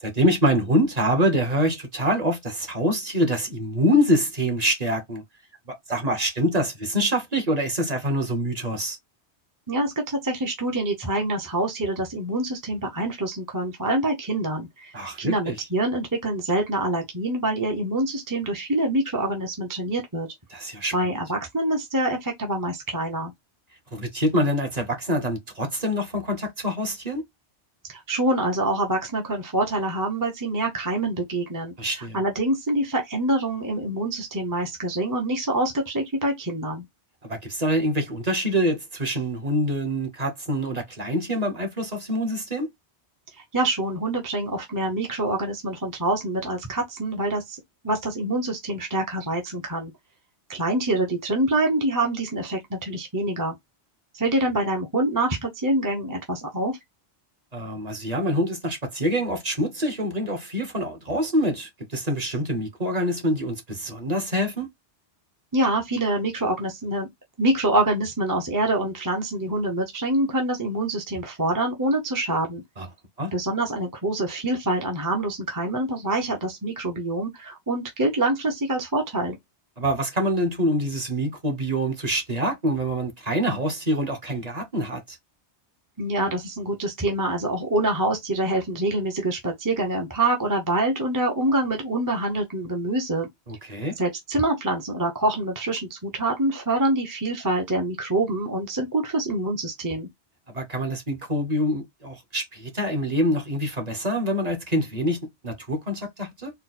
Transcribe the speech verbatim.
Seitdem ich meinen Hund habe, der höre ich total oft, dass Haustiere das Immunsystem stärken. Aber sag mal, stimmt das wissenschaftlich oder ist das einfach nur so Mythos? Ja, es gibt tatsächlich Studien, die zeigen, dass Haustiere das Immunsystem beeinflussen können, vor allem bei Kindern. Ach, Kinder mit wirklich? Tieren entwickeln seltener Allergien, weil ihr Immunsystem durch viele Mikroorganismen trainiert wird. Das ist ja Bei spannend. Erwachsenen ist der Effekt aber meist kleiner. Profitiert man denn als Erwachsener dann trotzdem noch von Kontakt zu Haustieren? Schon, also auch Erwachsene können Vorteile haben, weil sie mehr Keimen begegnen. Verstehe. Allerdings sind die Veränderungen im Immunsystem meist gering und nicht so ausgeprägt wie bei Kindern. Aber gibt es da irgendwelche Unterschiede jetzt zwischen Hunden, Katzen oder Kleintieren beim Einfluss aufs Immunsystem? Ja, schon. Hunde bringen oft mehr Mikroorganismen von draußen mit als Katzen, weil das, was das Immunsystem stärker reizen kann. Kleintiere, die drin bleiben, die haben diesen Effekt natürlich weniger. Fällt dir dann bei deinem Hund nach Spaziergängen etwas auf? Ähm, also ja, mein Hund ist nach Spaziergängen oft schmutzig und bringt auch viel von au- draußen mit. Gibt es denn bestimmte Mikroorganismen, die uns besonders helfen? Ja, viele Mikroorganismen, Mikroorganismen aus Erde und Pflanzen, die Hunde mitbringen, können das Immunsystem fordern, ohne zu schaden. Aha. Besonders eine große Vielfalt an harmlosen Keimen bereichert das Mikrobiom und gilt langfristig als Vorteil. Aber was kann man denn tun, um dieses Mikrobiom zu stärken, wenn man keine Haustiere und auch keinen Garten hat? Ja, das ist ein gutes Thema. Also auch ohne Haustiere helfen regelmäßige Spaziergänge im Park oder Wald und der Umgang mit unbehandeltem Gemüse. Okay. Selbst Zimmerpflanzen oder Kochen mit frischen Zutaten fördern die Vielfalt der Mikroben und sind gut fürs Immunsystem. Aber kann man das Mikrobiom auch später im Leben noch irgendwie verbessern, wenn man als Kind wenig Naturkontakte hatte?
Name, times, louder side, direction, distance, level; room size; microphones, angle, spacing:
voice 1, 0.0-5.2 5.7-9.0 14.9-15.5 20.5-20.9 23.9-27.2 31.8-32.2 37.3-42.7 57.5-64.7 72.8-72.9 73.2-73.3 79.8-85.2 93.5-94.0 100.5-106.5, equal, 35° right, 1.2 m, -25 dB
voice 2, 9.7-20.3 20.9-23.3 27.9-36.8 43.4-47.6 47.8-49.9 50.5-53.5 54.1-56.8 65.5-67.1 67.4-72.6 73.3-79.4 86.0-93.3 94.0-100.1, right 1 dB, 20° right, 0.8 m, -25 dB
4.3 x 2.3 x 4.1 m
omnidirectional pair, 1.2 m